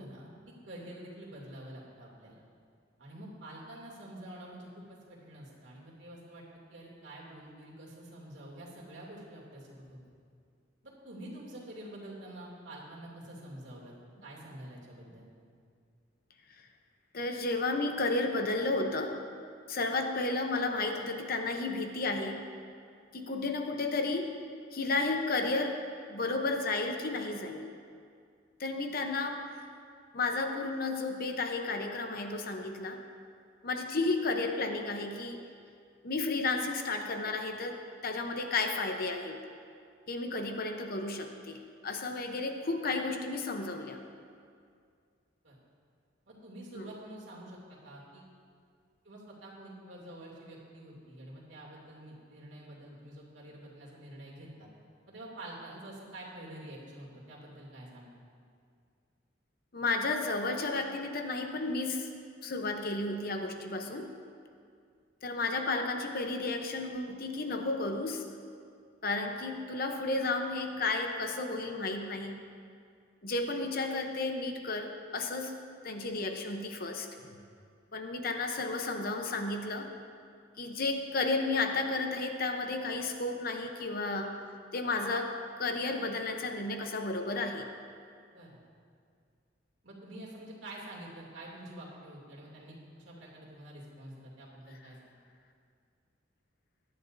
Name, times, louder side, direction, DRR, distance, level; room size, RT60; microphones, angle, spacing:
voice 1, 0.0-2.4 3.0-6.4 6.7-10.0 10.8-13.9 14.2-15.3 45.4-45.6 46.3-47.6 47.8-48.2 49.0-54.7 55.1-58.1 88.3-88.7 89.8-95.2, right 1 dB, 65° right, -4 dB, 2.8 m, -47 dB
voice 2, 17.1-19.2 19.7-22.5 23.1-24.4 24.7-27.7 28.6-29.5 30.1-33.0 33.6-35.4 36.0-39.4 40.1-44.0 46.7-46.9 59.7-62.2 62.4-64.2 65.2-68.3 69.0-72.4 73.2-77.4 77.9-79.9 80.6-84.4 84.7-87.7, left 3 dB, 50° left, 5 dB, 0.8 m, -33 dB
17.5 x 11.0 x 2.7 m, 2.2 s
head